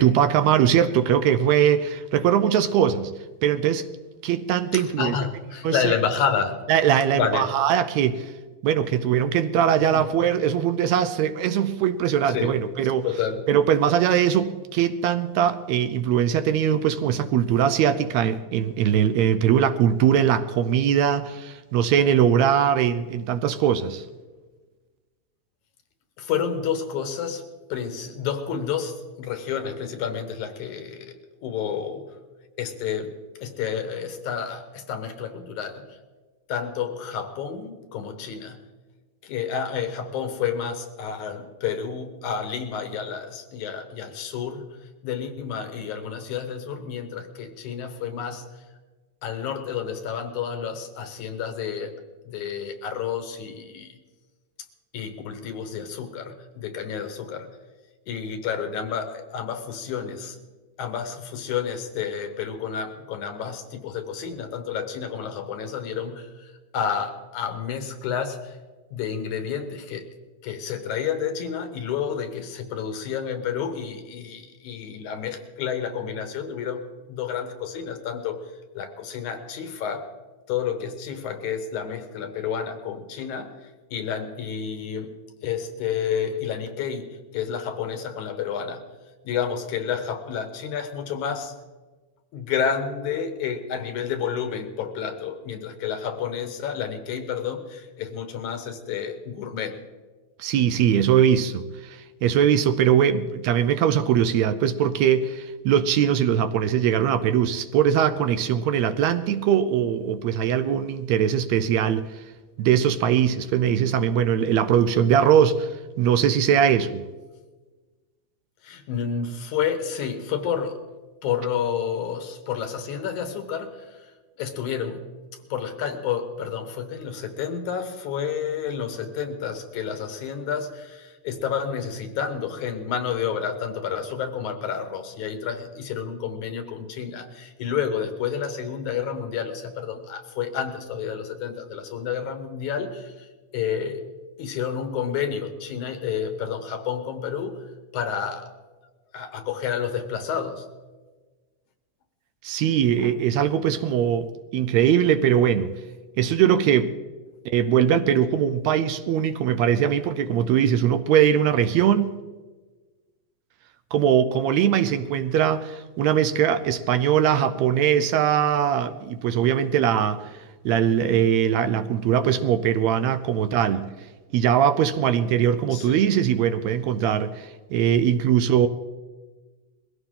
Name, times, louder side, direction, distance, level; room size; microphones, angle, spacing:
voice 1, 0.0-3.1 3.4-3.9 4.2-5.2 5.6-5.9 6.7-8.3 8.6-13.1 13.5-24.1 100.4-112.1 112.6-115.7 116.0-117.0 152.4-155.7 156.2-156.9 157.5-162.2 163.9-170.2 170.7-173.9 174.3-178.7, right 9 dB, 75° right, 1.8 m, -21 dB
voice 2, 4.7-6.7 7.1-7.5 9.8-10.1 12.3-12.6 13.0-13.5 26.2-27.4 27.7-32.1 32.6-36.0 36.5-38.6 39.2-44.7 45.0-48.5 49.2-54.0 54.9-57.5 58.1-60.4 60.8-68.6 68.9-70.1 70.4-78.4 78.8-80.1 80.5-85.1 85.4-88.8 89.2-91.5 92.3-99.8 118.6-120.8 121.2-124.1 124.4-125.1 125.5-143.3 143.5-144.0 144.4-147.6 147.9-148.5 149.1-150.7 153.0-153.1 175.7-176.0, left 7 dB, 80° left, 2.7 m, -30 dB
21.5 x 16.0 x 3.8 m
omnidirectional pair, 3.4 m